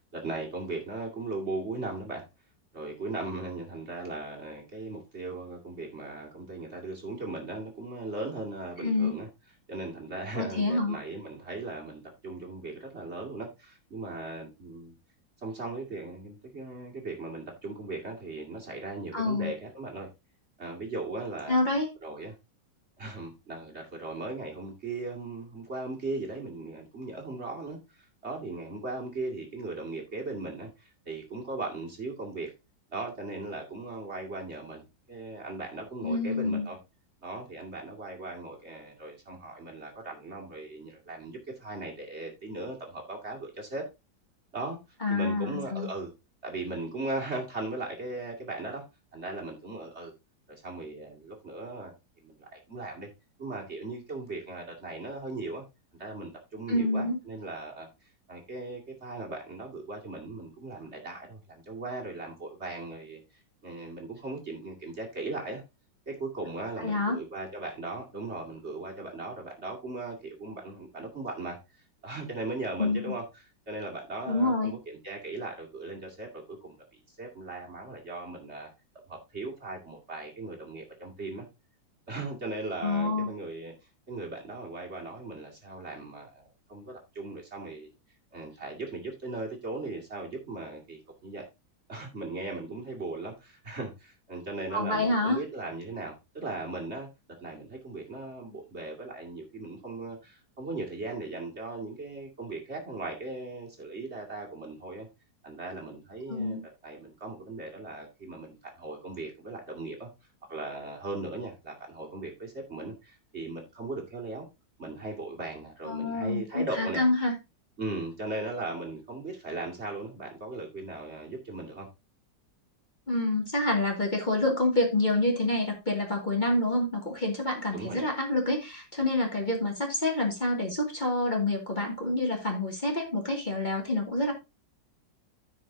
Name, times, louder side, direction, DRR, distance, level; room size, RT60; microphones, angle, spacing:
voice 1, 0.1-2.2 2.7-9.3 9.7-14.9 15.4-20.1 20.6-21.6 22.0-22.3 23.0-32.5 32.9-36.8 37.2-43.8 44.5-44.8 45.1-46.1 46.4-48.8 49.1-50.1 50.5-51.9 52.2-53.1 53.4-55.6 56.0-65.6 66.1-78.7 79.1-81.4 82.1-83.7 84.1-87.9 88.3-91.5 91.9-97.1 97.4-105.1 105.4-110.1 110.5-114.4 114.8-117.0 117.8-121.9 127.7-128.1, right 2 dB, 35° right, -1 dB, 2.6 m, -38 dB
voice 2, 8.8-9.2 10.4-11.0 19.1-19.5 21.5-21.9 36.0-36.7 45.0-45.9 56.7-57.2 66.8-67.2 72.8-73.1 74.3-74.8 82.8-83.3 94.7-95.4 106.3-106.7 115.9-117.4 123.1-134.3, left 2 dB, 25° left, 0 dB, 2.4 m, -27 dB
15.0 x 5.2 x 2.7 m, 0.25 s
omnidirectional pair, 1.9 m